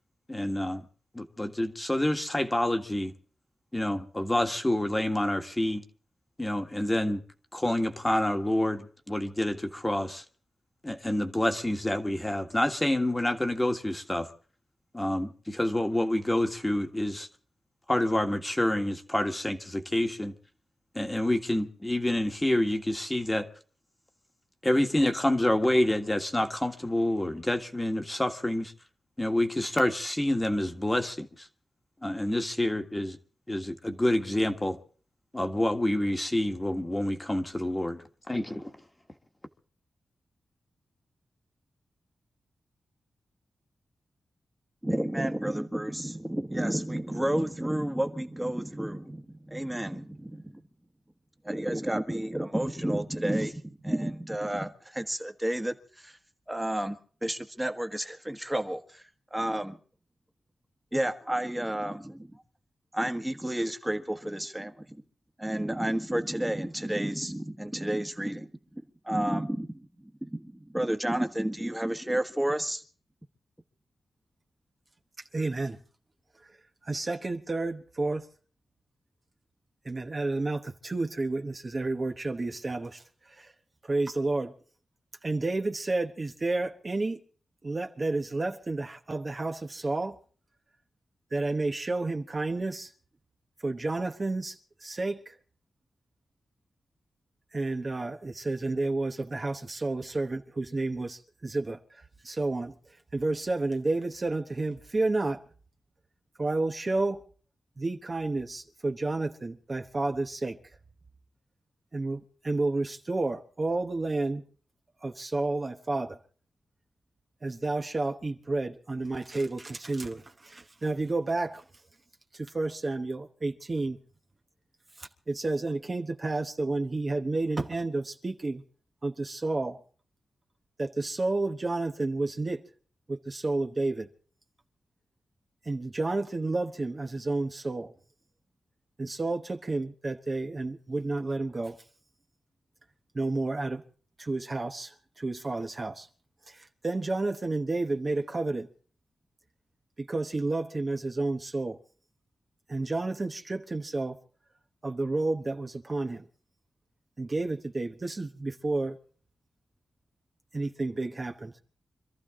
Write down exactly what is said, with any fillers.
And, uh, but, but there, so there's typology, you know, of us who were lame on our feet, you know, and then calling upon our Lord, what he did at the cross, and, and the blessings that we have. Not saying we're not going to go through stuff, um, because what, what we go through is part of our maturing, is part of sanctification. And, and we can, even in here, you can see that everything that comes our way that, that's not comfortable or detriment or sufferings, you know, we can start seeing them as blessings. Uh, and this here is, is a good example of what we receive when, when we come to the Lord. Thank you. Amen, Brother Bruce. Yes, we grow through what we go through. Amen. Uh, you guys got me emotional today, and uh, it's a day that um, Bishop's Network is having trouble. Um, yeah, I, uh, I'm equally as grateful for this family, and and for today and today's and today's reading. Um, Brother Jonathan, do you have a share for us? Amen. A second, third, fourth. Amen. Out of the mouth of two or three witnesses, every word shall be established. Praise the Lord. And David said, is there any le- that is left in the of the house of Saul, that I may show him kindness for Jonathan's sake? And uh, it says, and there was of the house of Saul a servant whose name was Ziba, and so on. In verse seven, and David said unto him, fear not, for I will show thee kindness for Jonathan thy father's sake, and will, and will restore all the land of Saul thy father, as thou shalt eat bread under my table continually. Now, if you go back to First Samuel eighteen, it says, and it came to pass that when he had made an end of speaking unto Saul, that the soul of Jonathan was knit with the soul of David. And Jonathan loved him as his own soul. And Saul took him that day and would not let him go no more out of to his house, to his father's house. Then Jonathan and David made a covenant, because he loved him as his own soul. And Jonathan stripped himself of the robe that was upon him and gave it to David. This is before anything big happened.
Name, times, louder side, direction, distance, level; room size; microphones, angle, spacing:
voice 1, 0.3-0.8 1.1-3.1 3.7-5.8 6.4-7.2 7.5-10.2 10.8-14.3 14.9-17.3 17.9-20.3 20.9-23.5 24.6-28.7 29.2-31.5 32.0-33.2 33.5-34.8 35.3-38.7, left 1 dB, 15° left, 1.7 m, -28 dB
voice 2, 44.8-50.6 51.4-56.2 56.5-57.0 57.2-59.8 60.9-62.4 62.9-65.0 65.4-72.8, right 1 dB, 10° right, 1.5 m, -31 dB
voice 3, 75.3-75.8 76.8-78.3 79.8-83.0 83.3-83.5 83.8-84.5 85.2-87.2 87.6-90.2 91.3-92.9 93.6-95.3 97.5-102.7 103.1-105.4 106.4-107.2 107.8-110.6 111.9-114.4 115.0-116.2 117.4-121.6 122.3-124.0 125.0-128.6 129.0-129.8 130.8-132.6 133.1-134.1 135.6-137.9 139.0-141.8 143.1-143.8 144.2-146.1 146.5-148.7 150.0-151.8 152.7-154.2 154.8-156.3 157.2-159.0 160.5-161.5, right 2 dB, 30° right, 1.1 m, -31 dB
26.0 x 14.0 x 3.8 m
wide cardioid pair, 125°, 0 cm